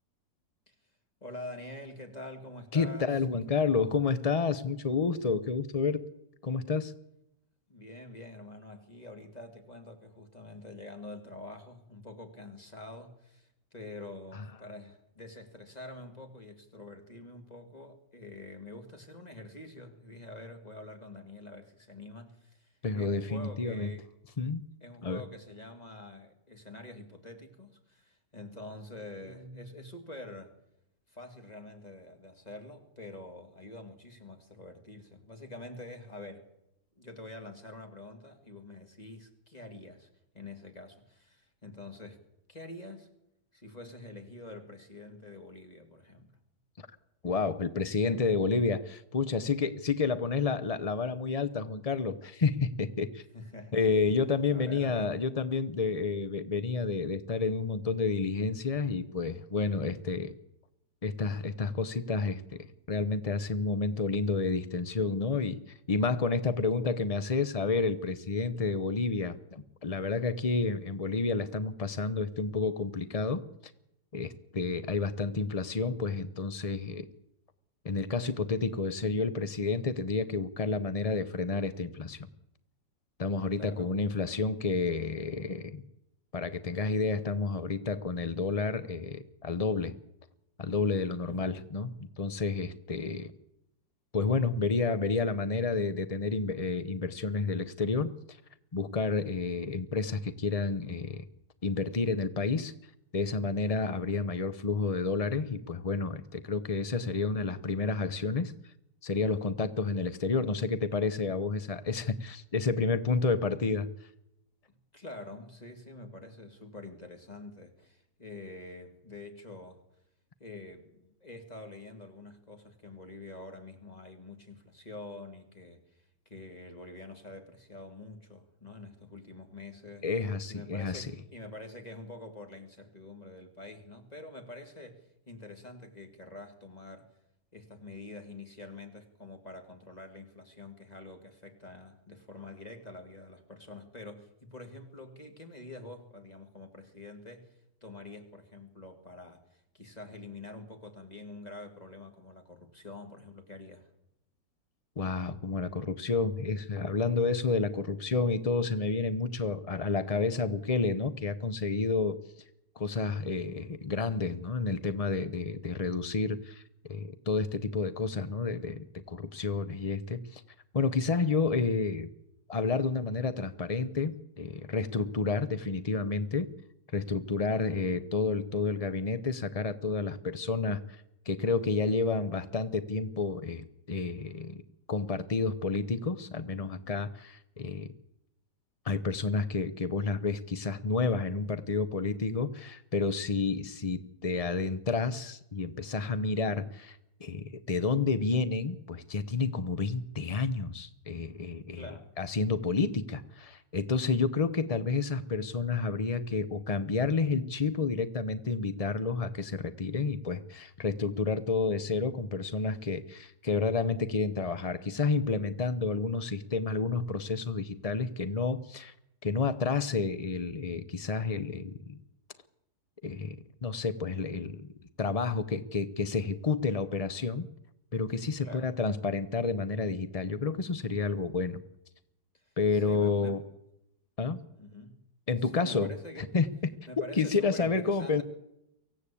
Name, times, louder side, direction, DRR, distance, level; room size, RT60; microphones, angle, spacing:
voice 1, 1.2-3.2 7.7-24.1 24.8-30.5 31.1-36.5 37.0-40.1 40.3-42.2 42.5-43.1 43.5-46.3 53.3-53.9 54.5-55.2 83.5-84.0 91.2-91.7 114.9-119.8 120.4-130.1 130.5-137.1 137.5-153.9 177.5-177.9 201.7-202.1 228.4-228.7 232.3-233.4 234.6-235.0 235.4-236.3 236.9-238.2, left 2 dB, 20° left, 5 dB, 2.6 m, -46 dB
voice 2, 2.7-6.0 6.4-6.9 14.3-14.4 22.8-23.9 24.4-24.6 25.0-25.2 47.2-53.2 53.7-60.3 61.0-62.6 62.9-65.6 65.9-73.4 74.1-77.1 77.8-82.2 83.2-85.8 86.3-89.9 90.6-93.3 94.1-98.4 98.7-101.2 101.6-102.7 103.1-108.5 109.0-113.9 130.0-131.1 155.0-162.2 162.8-170.4 170.7-172.1 172.5-176.5 176.9-184.6 184.9-187.9 188.8-201.9 202.2-218.9 219.2-222.0 223.0-223.3 223.6-224.6 225.0-227.5 227.9-231.6 232.6-233.4 234.2-234.4 235.3-235.9 236.3-236.5 237.2-238.2, left 4 dB, 50° left, 13 dB, 0.4 m, -30 dB
24.0 x 16.0 x 8.5 m, 0.83 s
omnidirectional pair, 2.0 m